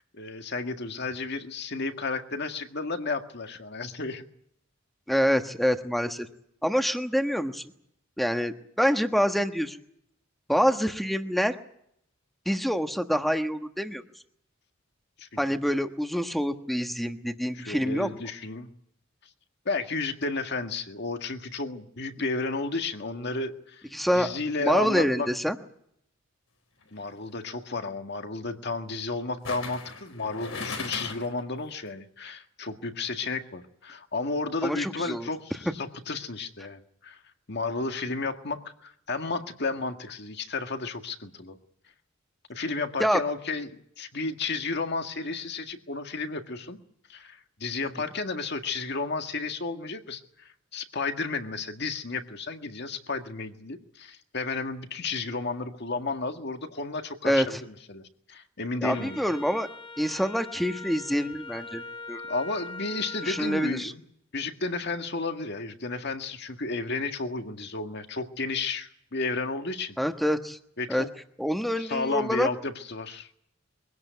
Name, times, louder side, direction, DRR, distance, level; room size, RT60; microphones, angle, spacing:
voice 1, 0.0-4.2 15.2-15.6 17.5-18.7 19.6-23.9 24.1-25.3 26.9-37.2 37.5-41.6 42.5-46.8 47.1-59.2 62.3-64.0 64.3-69.9 70.8-71.1 71.8-73.3, left 3 dB, 55° left, 6 dB, 1.8 m, -32 dB
voice 2, 5.1-6.3 6.6-7.6 8.2-9.8 10.5-11.6 12.4-14.0 15.4-18.1 22.2-22.3 23.9-24.3 24.6-25.6 34.6-35.3 43.0-43.2 57.2-57.6 58.8-59.7 60.0-62.2 63.2-63.9 70.0-70.6 70.9-71.0 71.4-72.5, equal, ahead, 7 dB, 1.3 m, -26 dB
sound 1, 26.8-27.1 29.4-31.4 31.8-31.9, left 4 dB, 85° left, 4.0 m, -37 dB
Wind instrument woodwind instrument, 58.9-63.8, left 3 dB, 25° left, 1.2 m, -41 dB
23.5 x 17.0 x 9.3 m, 0.73 s
head